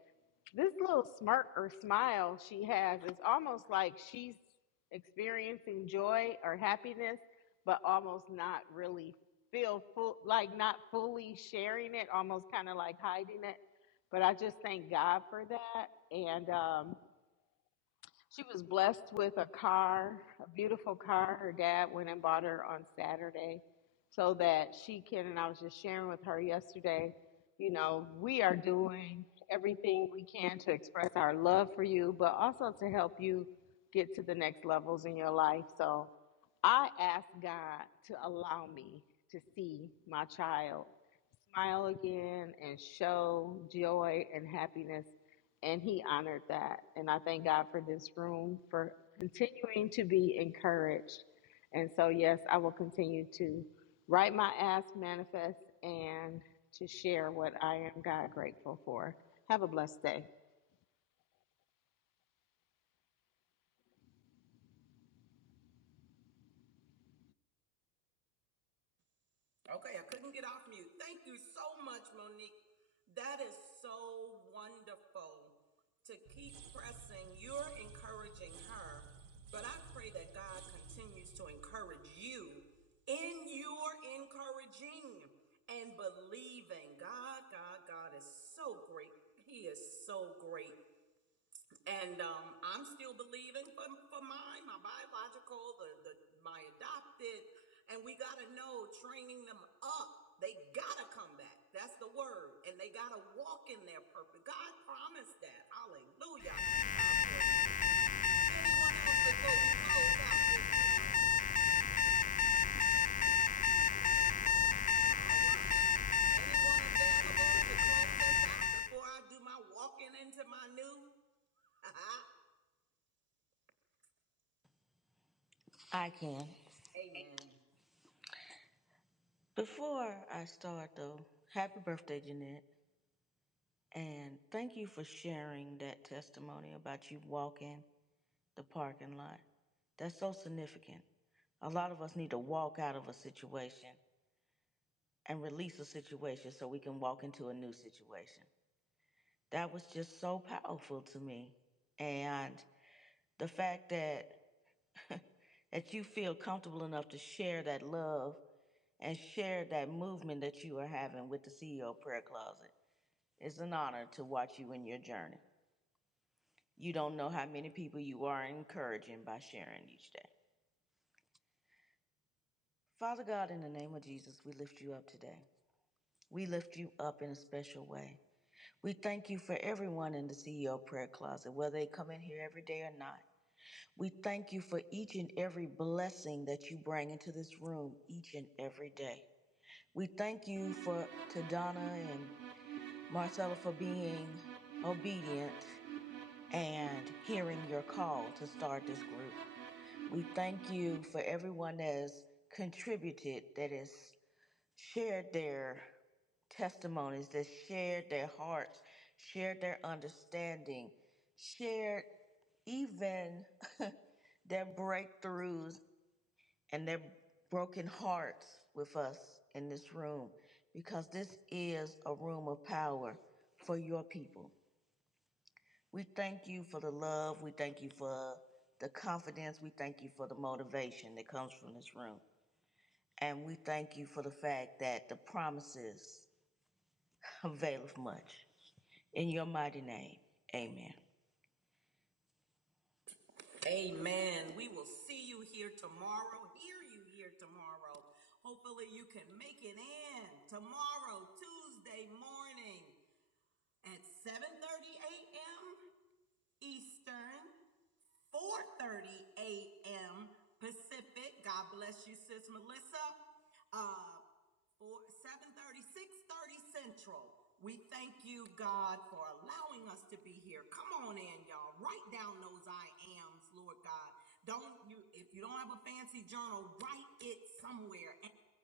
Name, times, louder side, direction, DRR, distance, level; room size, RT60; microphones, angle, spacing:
voice 1, 0.5-4.3 4.9-7.2 7.7-9.1 9.5-13.6 14.1-17.0 18.3-23.6 24.2-27.1 27.6-33.5 33.9-36.1 36.6-39.0 39.3-40.9 41.5-45.0 45.6-51.2 51.7-53.6 54.1-55.5 55.8-56.4 56.8-59.1 59.5-60.3, left 16 dB, 40° left, 17 dB, 0.9 m, -35 dB
voice 2, 69.6-72.5 73.1-75.5 76.0-79.0 79.5-82.6 83.1-85.3 85.7-89.1 89.5-90.7 91.9-100.1 100.4-107.8 108.2-111.2 115.1-115.9 116.3-121.0 121.8-122.3 126.9-127.5 243.1-252.9 253.8-255.8 256.6-257.5 258.3-260.3 260.6-263.1 263.5-264.2 264.8-267.3 267.6-278.3, right 6 dB, 30° right, 7 dB, 2.7 m, -47 dB
sound 1, 76.3-83.1, right 5 dB, 70° right, 2.8 m, -55 dB
Alarm, 106.4-118.9, left 8 dB, 15° left, 0.8 m, -31 dB
voice 3, 125.7-127.2 128.2-128.7 129.6-132.6 133.9-137.8 138.6-139.4 140.0-141.0 141.6-144.0 145.2-148.4 149.5-151.5 152.0-154.3 154.9-158.4 159.0-162.7 163.4-165.4 166.8-170.2 173.0-175.4 176.3-178.2 178.5-183.2 183.6-189.2 189.6-194.5 194.8-195.8 196.5-199.3 199.7-202.2 202.5-204.1 204.8-206.0 206.5-210.9 211.4-212.0 212.7-213.9 214.2-215.8 216.7-217.1 217.5-223.2 223.6-224.5 225.9-228.4 228.8-232.2 233.2-236.2 237.2-240.2 240.5-241.0, equal, ahead, 12 dB, 1.1 m, -44 dB
sound 2, 190.6-201.0, right 10 dB, 85° right, 3.5 m, -48 dB
22.5 x 21.5 x 9.1 m, 1.1 s
hypercardioid pair, 95°, 49 cm